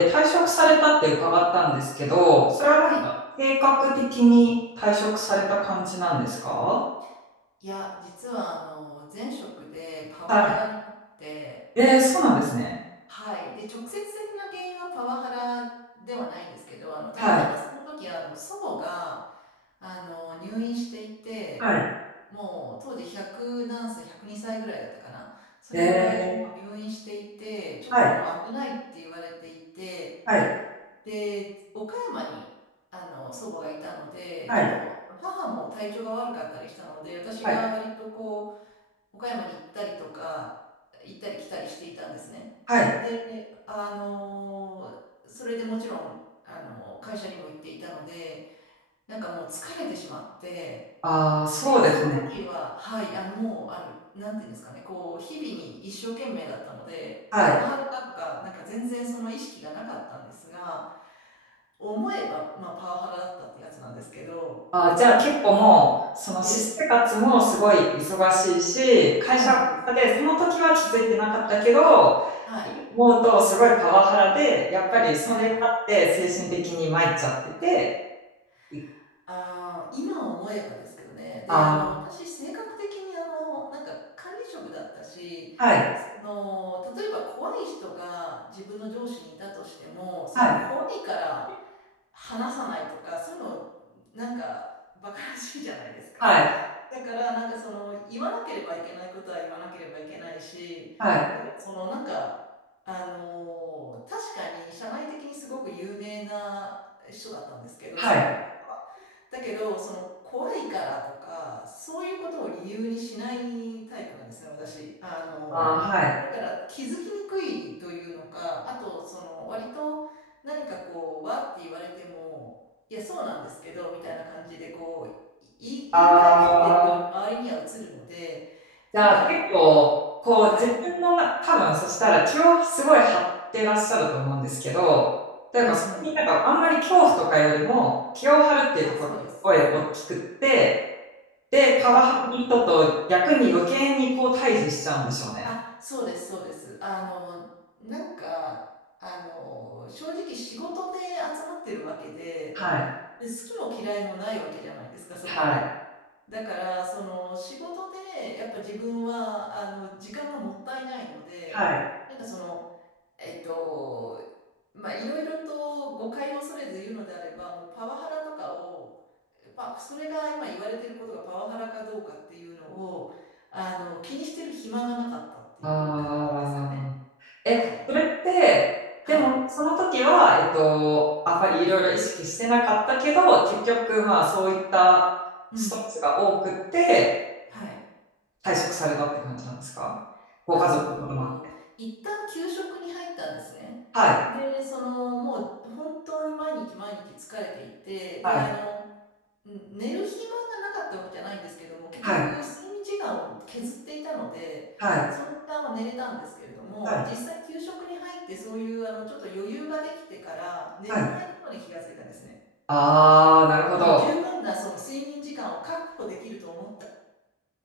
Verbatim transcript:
退職されたって伺ったんですけど、それは何か計画的に退職された感じなんですか？いや、実はあの、前職でパワハはい。ラにあって、えー、そうなんですね。はい。で、直接的な原因はパワハラではないんですけど、あの、たまはい。たまその時、あの、祖母が、あの、入院していて、はい。もう当時ひゃく何歳、ひゃくにさいぐらいだったかな。それぐらいえもう入院していて、ちょっー、はい。ともう危ないって言われていて、はい。で、岡山にあの祖母がいたので、ちょっはい。と母も体調が悪かったりしたので、私はい。が割とこう、岡山に行ったりとか、行ったり来たりしていたんですね。はい。で、あのそれでもちろん、あの会社にも行っていたので、なんかもう疲れてしまって、ああ、そうで、そのですね。時は、はい、あの、もう、あの、なんていうんですかね、こう、日々に一生懸命だったので、はい。パワハラだとか、なんか全然その意識がなかったんですが、思えば、まあ、パワハラだったってやつなんですけど、あー、じゃあ結構もう、その私で、生活もすごい忙しいし、会社そうなんです。でその時は気づいてなかったけど、はい。思うとすごいパワハラで、やっぱりそはい。れがあって精神的に参っちゃってて、いああ、今思えばですけどね。で、あの、あ私、性格的に、あの、なんか管理職だったし、あ、はい、その、例えば怖い人が自分の上司にいたとしても、そのはい、怖いから話さないとか、そういうの、なんか、馬鹿らしいじゃないですか。はい、だから、なんかその、言わなければいけないことは言わなければいけないし、はい、だからその、なんか、あのー確かに社内的にすごく有名な人だったんですけど、その方はい、は。だけど、その、怖いからとか、そういうことを理由にしないタイプなんですね、私。あの、あー、はい、だから気づきにくいというのか、あと、その、割と何かこう、わって言われても、いや、そうなんですけど、みたいな感じで、こう、言い、言い返してるようにああ、周りには映るので、じゃあ結だから、構、こう自はい、分のな、多分そしたら気をすごい張ってらっしゃると思うんですけど、例えばそこうんうん。になんかあんまり恐怖とかよりも気を張るっていうとあ、ころがすそうです。ごい大きくって、で、パワハラのあ、人と逆に余計にこう対峙しちゃうんでしょうね。あ、そうです、そうです。あの、なんか、あの、正直仕事で集まってるわけで、はい、で好きも嫌いもないわけじゃないですか、そこに。はい、だから、その仕事でやっぱ自分はあの時間がもったいないので、はい、なんかその、えっと、まあいろいろと誤解を恐れず言うのであれば、もうパワハラとかを、まあ、それが今言われてることがパワハラかどうかっていうのを、あの、気にしてる暇がなかったっていう感じですかね。あー、え、はい。それって、ではい。もその時は、えっと、あんまりいろいろ意識してなかったけど、結局まあそういったうん。ストレスが多くって、はい。退職されたって感じなんですか？ご家あ族のこともあっの、て。一旦休職に入ったんですね。はい、で、その、もう本当に毎日毎日疲れていて、で、はい、あの、ん寝る暇がなかったわけじゃないんですけども、結局はい、睡眠時間を削っていたので、はい、その時間は寝れたんですけれども、はい、実際休職に入ってそういうあのちょっと余裕ができてから寝れはい。ないことに気がついたんですね。ああ、なるほあの、ど。十分なその睡眠時間を確保できると思った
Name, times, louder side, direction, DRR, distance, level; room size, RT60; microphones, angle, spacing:
voice 1, 0.0-3.1 3.4-6.8 10.3-10.5 11.8-12.8 17.2-17.4 21.6-21.8 25.7-26.3 27.9-28.1 30.3-30.4 34.5-34.7 37.4-37.6 42.7-42.9 51.0-52.2 57.3-57.5 64.7-66.6 66.9-69.6 70.0-72.4 72.9-75.5 75.9-77.3 77.6-77.9 81.5-81.8 85.6-85.8 90.3-90.6 96.2-96.5 101.0-101.3 108.0-108.2 115.5-116.1 125.9-126.9 128.9-129.2 129.5-129.9 130.2-133.2 133.5-135.1 135.5-135.7 136.0-139.1 139.4-139.8 140.1-140.2 140.4-140.7 141.5-145.5 152.5-152.8 155.2-155.6 161.5-161.8 175.6-176.9 177.4-178.6 179.1-185.0 186.0-187.1 188.4-189.9 190.5-191.3 193.9-194.2 198.2-198.4 202.0-202.2 204.8-205.0 206.9-207.0 210.9-211.1 212.7-214.0, right 1 dB, 15° right, -8 dB, 0.6 m, -20 dB
voice 2, 7.6-10.7 11.2-11.6 13.1-15.7 16.0-19.2 19.8-21.6 22.3-30.1 31.0-31.5 31.7-32.4 32.9-34.9 35.2-38.4 39.2-40.5 41.0-42.4 42.9-44.9 45.2-46.1 46.4-48.7 49.1-50.8 51.6-57.1 57.4-61.5 61.8-64.5 65.1-65.2 66.4-66.6 69.3-69.8 72.5-72.7 75.2-75.6 78.5-85.6 86.2-91.4 92.1-93.6 93.9-94.6 94.9-96.3 96.9-100.8 101.6-102.3 102.9-106.7 107.0-115.7 116.3-122.5 122.9-125.1 125.6-126.4 126.6-129.4 130.4-130.7 135.6-136.1 138.8-139.3 141.9-142.3 145.4-147.4 147.8-148.6 149.0-152.5 153.2-155.6 156.3-161.6 162.2-162.6 163.2-164.2 164.7-168.9 169.6-173.2 173.5-176.1 176.4-176.8 177.5-177.8 179.0-179.3 185.5-185.8 187.5-187.8 190.5-193.7 194.2-198.8 199.4-204.6 205.1-212.3 213.8-216.8, equal, 75° left, -6 dB, 0.9 m, -34 dB
2.6 x 2.2 x 2.7 m, 0.99 s
head